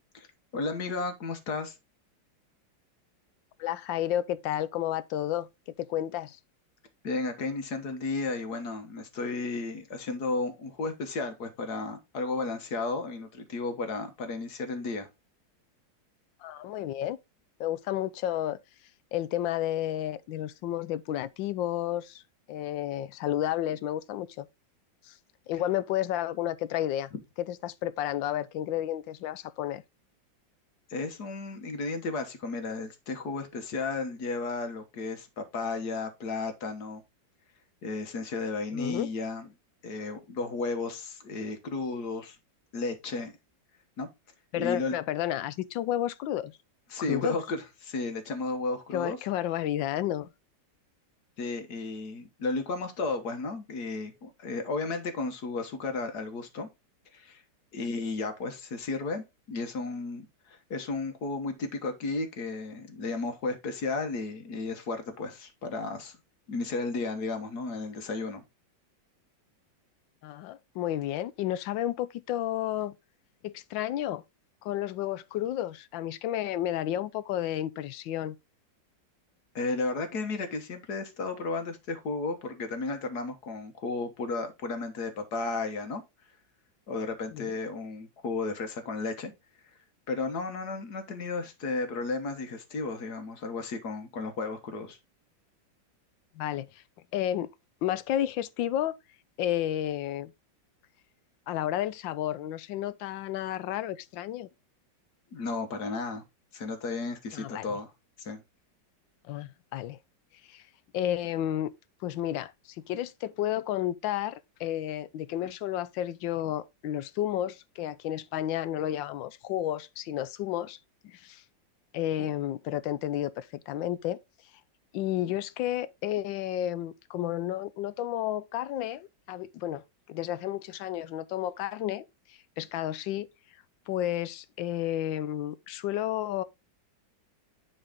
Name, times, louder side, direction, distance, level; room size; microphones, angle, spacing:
voice 1, 0.5-1.7 7.0-15.1 30.9-37.0 37.8-39.4 39.8-42.4 42.7-43.3 44.0-44.1 44.6-44.9 46.9-49.2 51.4-56.7 57.1-57.4 57.7-66.2 66.5-68.4 79.5-86.0 86.9-89.3 90.1-95.0 105.3-106.2 106.5-107.9 108.2-108.4, left 3 dB, 60° left, 1.7 m, -33 dB
voice 2, 3.6-5.5 5.8-6.4 16.4-17.2 17.6-18.6 19.1-22.2 22.5-24.5 25.0-25.2 25.5-27.1 27.5-29.8 38.7-39.1 44.5-46.5 47.1-47.4 48.9-50.3 70.2-73.0 73.4-74.2 74.6-78.4 87.3-87.5 96.4-96.8 97.1-97.5 97.8-99.0 99.4-100.3 101.5-104.5 107.3-107.8 109.3-110.0 110.5-110.6 110.9-111.7 112.0-120.8 121.0-121.4 121.9-124.2 124.9-129.8 130.1-133.3 133.9-136.4, left 12 dB, 80° left, 1.3 m, -31 dB
10.0 x 3.9 x 3.7 m
omnidirectional pair, 2.1 m